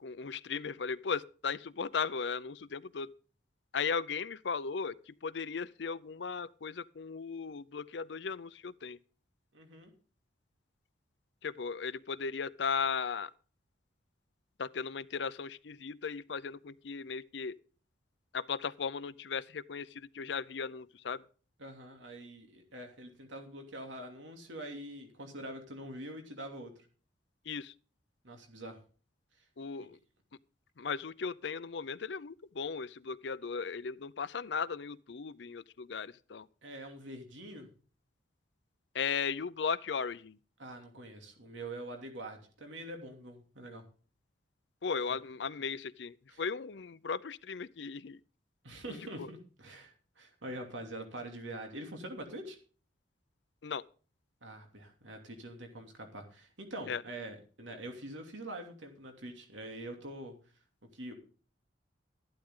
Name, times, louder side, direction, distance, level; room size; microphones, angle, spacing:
voice 1, 0.0-3.1 3.7-9.0 11.4-13.3 14.6-17.6 18.3-21.2 27.5-27.7 29.6-29.9 30.8-36.5 38.9-40.4 44.8-48.2 48.9-49.3 53.6-53.8 56.9-57.0, left 5 dB, 70° left, 0.5 m, -37 dB
voice 2, 9.5-9.9 21.6-26.9 28.2-28.8 29.8-29.9 36.6-37.7 40.6-43.8 45.1-45.2 46.3-46.4 48.6-52.6 54.4-60.3 60.9-61.1, right 1 dB, 90° right, 2.9 m, -45 dB
13.0 x 12.0 x 3.7 m
head